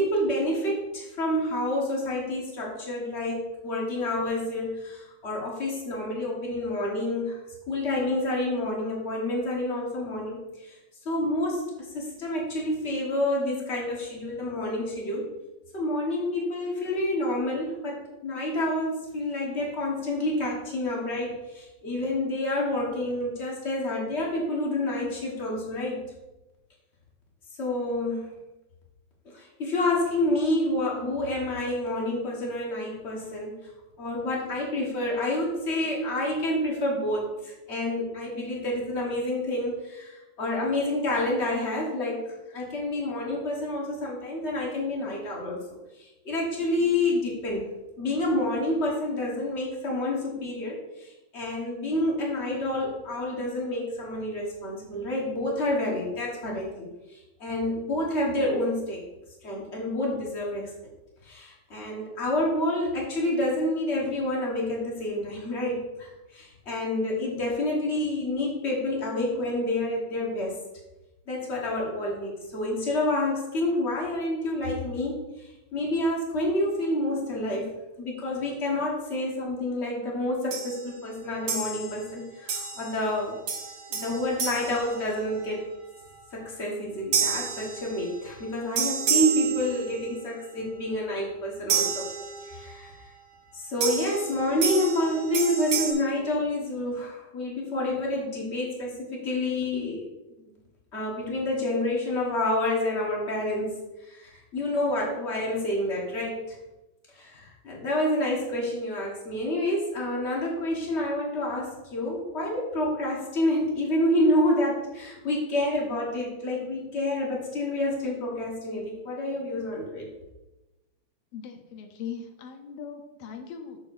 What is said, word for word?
People benefit from how society is structured, like working hours in- or office normally open in morning, school timings are in morning, appointments are in also morning. So most system actually favor this kind of schedule, the morning schedule. So morning people feel very normal, but night owls feel like they're constantly catching up, right? Even they are working just as hard. There are people who do night shift also, right? So if you're asking me who, who am I, morning person or a night person, or what I prefer, I would say I can prefer both, and I believe that is an amazing thing or amazing talent I have. Like I can be morning person also sometimes, and I can be night owl also. It actually depends. Being a morning person doesn't make someone superior, and being a night owl, owl doesn't make someone irresponsible, right? Both are valid. That's what I think, and both have their own stake strength, and both deserve respect. And our world actually doesn't need everyone awake at the same time, right? And it definitely need people awake when they are at their best. That's what our world needs. So instead of asking why aren't you like me, maybe ask when you feel most alive. Because we cannot say something like the most successful person are the morning person, or the the word night owl doesn't get success easily. That's such a myth. Because I have seen people getting success being a night person also. So yes, morning appointment versus night owl is uh, will be forever a debate, specifically uh, between the generation of ours and our parents. You know what why I'm saying that, right? That was a nice question you asked me. Anyways, uh, another question I want to ask you: why we procrastinate even we know that we care about it, like we care, but still we are still procrastinating? What are your views on it? Definitely. And uh, thank you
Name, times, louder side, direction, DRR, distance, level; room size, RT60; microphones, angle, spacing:
voice 1, 0.0-7.4 7.7-10.8 11.0-15.3 15.7-26.0 27.6-28.3 29.3-33.7 34.0-45.6 46.0-47.7 48.0-59.0 59.4-60.7 61.2-70.6 71.3-77.7 78.0-83.4 83.9-85.6 86.3-92.0 92.5-92.9 93.5-100.1 100.9-103.8 104.0-106.6 107.1-120.1, left 1 dB, 55° left, -3 dB, 0.7 m, -28 dB
sound 1, 80.5-80.9 81.5-82.1 82.5-83.1 83.5-85.6 87.1-88.3 88.8-90.2 91.7-92.7 93.8-95.9, right 6 dB, 65° right, 2.5 m, -30 dB
voice 2, 121.3-123.8, left 7 dB, 75° left, 5 dB, 1.4 m, -39 dB
8.6 x 6.4 x 2.6 m, 1.0 s
omnidirectional pair, 3.5 m